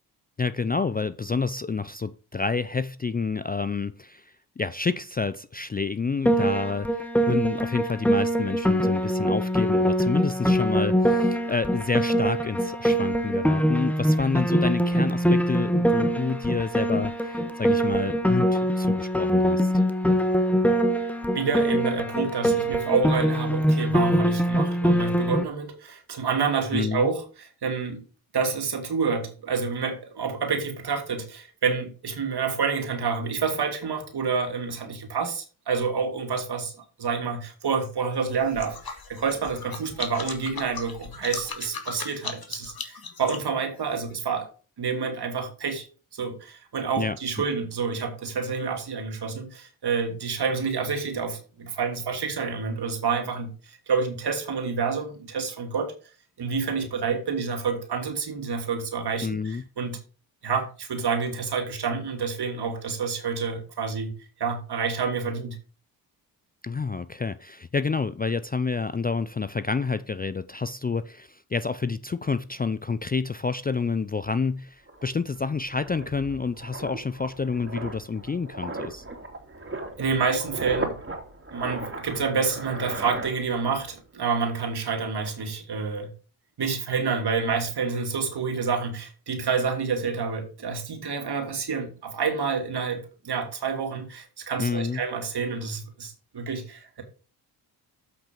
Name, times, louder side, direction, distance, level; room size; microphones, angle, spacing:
voice 1, 0.4-19.7 26.7-27.1 47.0-47.4 59.2-59.6 66.6-79.0 94.6-95.0, left 4 dB, 20° left, 0.5 m, -29 dB
Piano, 6.3-25.4, equal, 5° left, 1.3 m, -23 dB
voice 2, 21.3-28.0 28.3-36.7 37.0-44.5 44.8-45.8 46.1-55.9 56.4-60.0 60.4-64.1 64.4-65.6 80.0-80.9 81.5-86.1 86.6-97.0, right 5 dB, 50° right, 2.9 m, -28 dB
sound 1, 38.0-44.1, left 5 dB, 45° left, 2.2 m, -38 dB
sound 2, 74.5-74.6 74.9-83.9 84.2-84.5, right 2 dB, 25° right, 2.9 m, -37 dB
8.0 x 5.8 x 5.2 m
hypercardioid pair, 45°, 48 cm